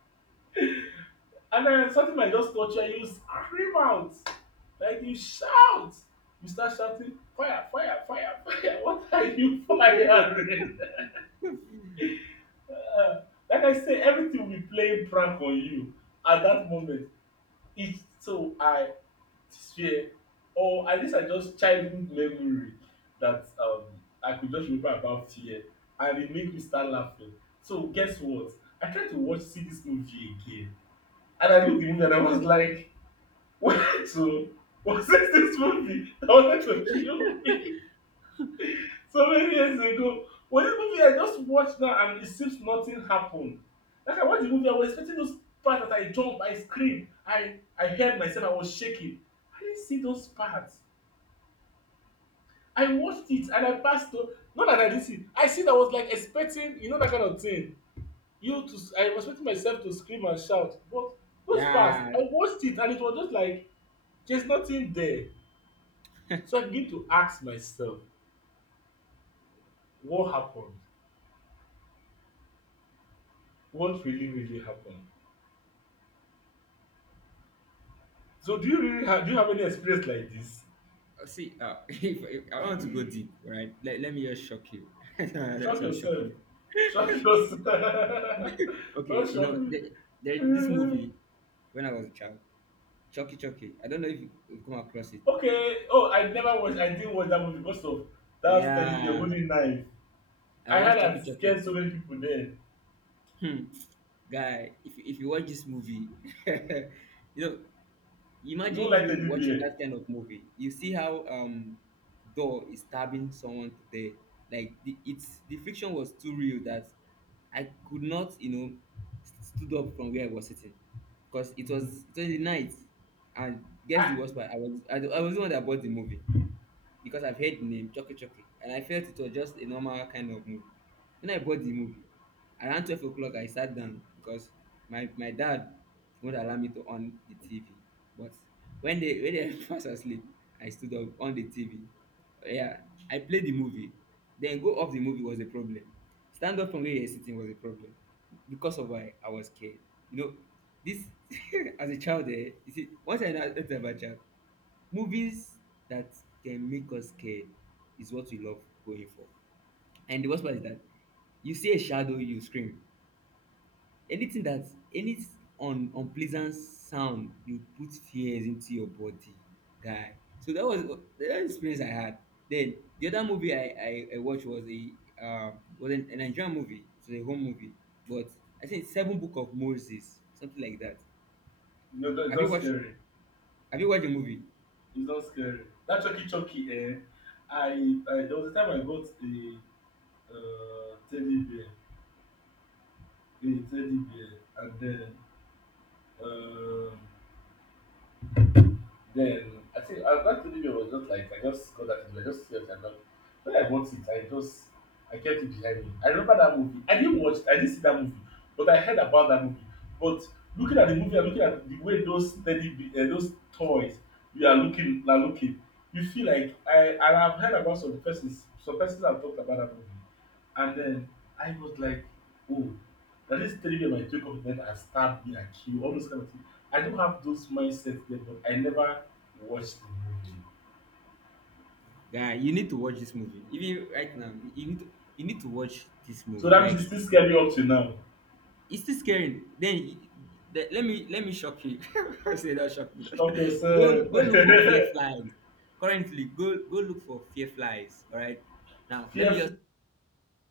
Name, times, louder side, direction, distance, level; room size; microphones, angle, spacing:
voice 1, 0.5-1.1 1.5-4.4 4.8-5.9 6.4-11.2 12.0-12.4 12.7-13.2 13.5-15.9 16.2-17.1 17.8-17.9 18.3-18.9 19.8-20.1 20.6-22.7 23.2-23.8 24.2-25.6 26.0-27.3 27.7-28.5 28.8-30.7 31.4-32.8 33.6-34.5 34.8-37.6 38.6-40.2 40.5-43.6 44.1-45.3 45.6-49.1 49.5-50.7 52.8-57.7 58.4-61.1 61.5-63.6 64.3-65.3 66.5-68.0 70.0-70.7 73.7-75.0 78.4-80.5 85.6-86.3 86.9-88.6 89.1-89.8 90.4-91.0 95.3-98.0 98.4-99.8 100.7-102.5 108.7-109.7 121.8-121.9 123.9-124.1 126.3-126.4 181.9-182.8 184.9-185.6 185.9-187.0 187.5-189.6 190.3-191.7 193.4-195.1 196.2-197.0 198.3-198.7 199.1-203.0 203.5-204.5 205.1-208.2 208.6-209.6 210.0-210.3 210.5-213.3 213.6-213.9 214.3-215.5 215.9-218.3 218.7-219.8 220.5-221.0 221.4-222.0 222.5-222.7 223.3-226.4 226.7-229.0 229.4-230.4 236.4-238.0 243.2-244.9 249.1-249.5, left 2 dB, 30° left, 1.6 m, -26 dB
voice 2, 9.7-11.1 11.4-12.0 36.9-37.8 38.2-38.7 61.5-62.2 66.3-66.5 81.2-86.3 86.7-87.2 88.4-89.9 90.2-91.1 91.7-92.4 93.1-95.2 98.5-99.4 100.6-101.5 103.4-103.8 104.3-107.7 108.4-111.8 112.4-114.2 114.5-116.9 117.5-118.8 119.6-120.7 121.3-122.8 123.3-126.2 127.0-128.3 128.6-130.6 131.2-132.0 132.6-134.5 134.9-135.8 136.2-137.7 138.2-138.3 138.8-140.3 140.6-141.9 142.4-143.9 144.4-145.9 146.4-147.9 148.5-149.8 150.1-150.4 150.8-151.0 151.3-154.2 154.9-155.4 155.9-156.1 156.4-157.5 158.0-158.6 158.9-159.3 160.1-160.8 161.4-162.8 164.1-165.3 165.6-169.3 169.8-170.1 170.5-172.2 172.5-177.7 178.1-178.3 178.6-180.1 180.4-181.0 182.3-182.7 183.7-184.5 232.1-234.9 235.2-236.8 238.7-245.3 245.8-248.4 248.9-249.5, right 4 dB, 35° right, 0.5 m, -33 dB
12.0 x 4.5 x 3.8 m
head